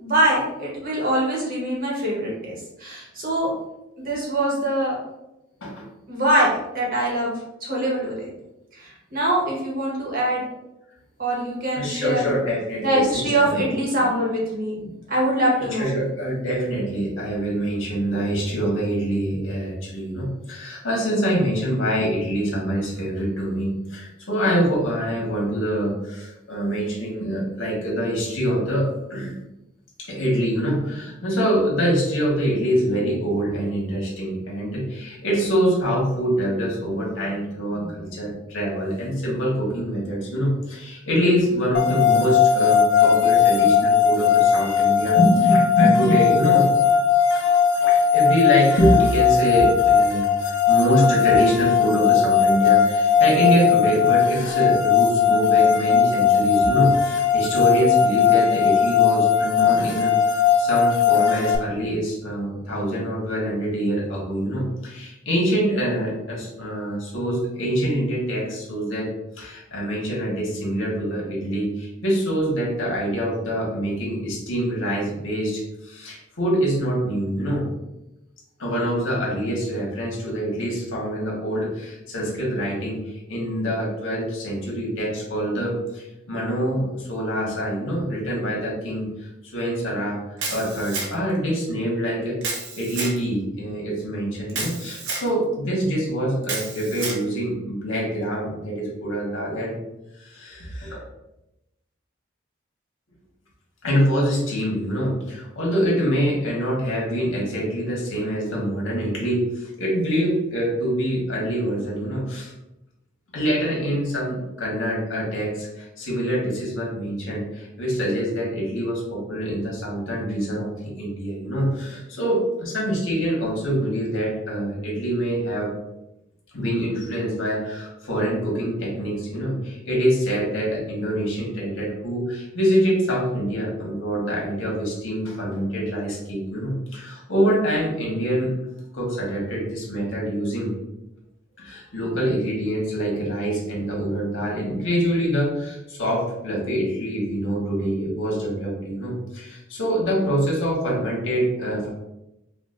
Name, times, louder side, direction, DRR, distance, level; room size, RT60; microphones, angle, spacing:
voice 1, 0.0-2.4 2.8-3.5 4.0-4.9 6.1-8.3 8.8-10.4 11.2-12.3 12.8-14.7 15.1-15.9, right 1 dB, 45° right, -4 dB, 1.1 m, -23 dB
voice 2, 11.7-13.6 14.8-14.9 15.7-29.3 30.1-46.7 47.7-69.1 69.4-77.6 78.6-92.4 92.8-99.7 100.2-101.0 103.8-112.5 113.3-125.7 126.5-138.5 138.9-140.7 141.6-151.9, equal, 80° left, -4 dB, 1.4 m, -25 dB
sound 1, 41.7-61.6, left 7 dB, 65° left, 0.5 m, -18 dB
Camera, 90.4-91.4 92.4-93.2 94.5-95.3 96.4-97.2, right 3 dB, 75° right, 0.9 m, -30 dB
5.1 x 2.4 x 2.5 m, 0.91 s
head